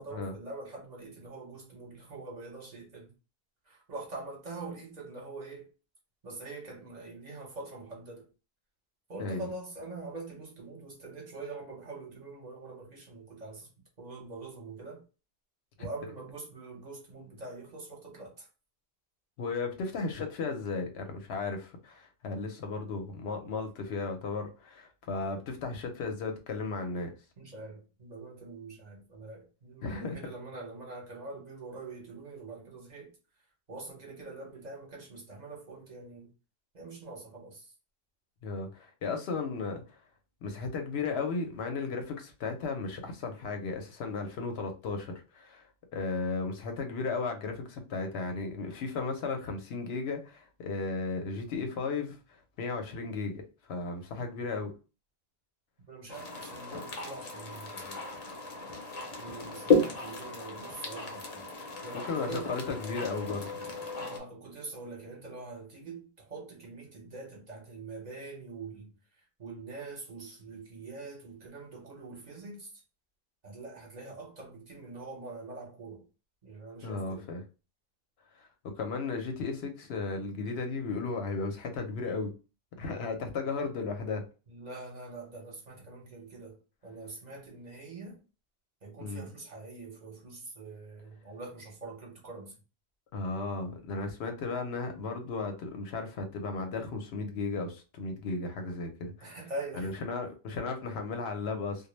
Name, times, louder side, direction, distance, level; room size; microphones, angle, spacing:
voice 1, 0.0-3.1 3.7-5.7 6.2-8.3 9.1-13.7 14.0-15.0 15.8-18.5 27.4-33.2 33.7-36.3 36.7-37.7 55.9-58.0 59.1-62.5 63.9-72.8 73.4-76.0 76.4-77.3 84.5-88.2 88.8-92.5 99.2-99.9, right 3 dB, 45° right, 0.9 m, -44 dB
voice 2, 19.4-27.1 29.8-30.3 38.4-39.8 40.4-45.6 45.9-52.2 52.6-53.4 53.7-54.7 62.1-63.5 76.8-77.4 78.4-78.5 78.8-82.3 82.8-84.2 89.0-89.3 93.1-99.4 99.8-101.9, left 4 dB, 85° left, 0.9 m, -35 dB
sound 1, 56.1-64.2, left 3 dB, 45° left, 0.6 m, -33 dB
2.2 x 2.0 x 3.0 m
omnidirectional pair, 1.0 m